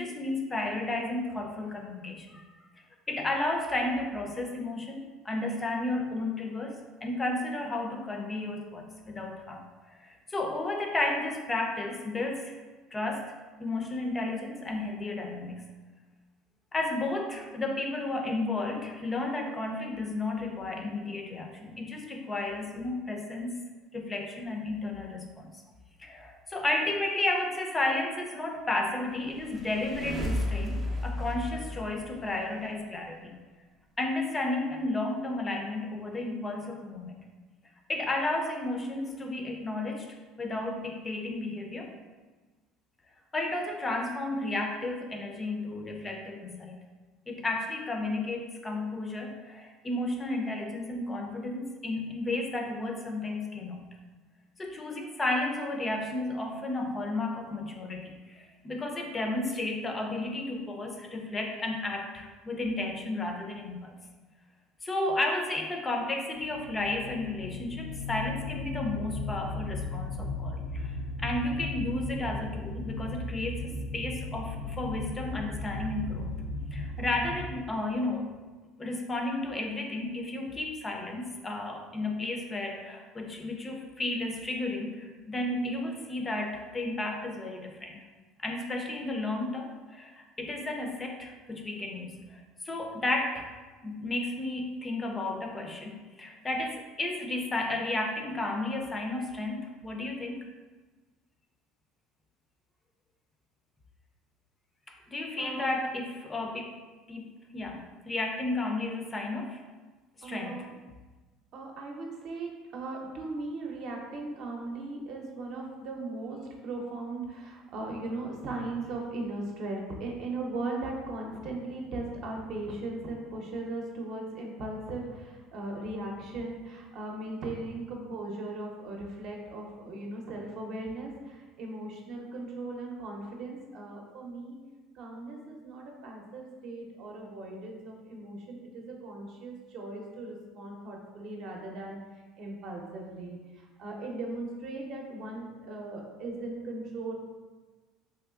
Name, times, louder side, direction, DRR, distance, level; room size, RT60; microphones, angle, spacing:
voice 1, 0.0-2.5 3.1-12.5 12.9-13.3 13.6-15.7 16.7-23.5 23.9-25.6 26.0-33.4 34.0-37.1 37.9-40.1 40.4-41.9 43.3-46.8 47.3-53.9 54.6-63.9 64.8-76.3 76.7-78.3 78.8-88.0 88.4-93.5 93.8-100.5 105.1-106.7 107.1-109.6 110.2-110.7, left 2 dB, 20° left, 2 dB, 0.4 m, -33 dB
sound 1, 29.1-32.7, left 1 dB, 20° right, 0.6 m, -34 dB
sound 2, 66.4-77.5, left 2 dB, 90° left, 0.5 m, -36 dB
voice 2, 105.4-105.8 110.2-110.6 111.5-134.6 134.9-142.0 142.4-147.1, right 2 dB, 60° right, 0 dB, 0.7 m, -38 dB
3.4 x 3.0 x 2.3 m, 1.3 s
supercardioid pair, 110°, 0 cm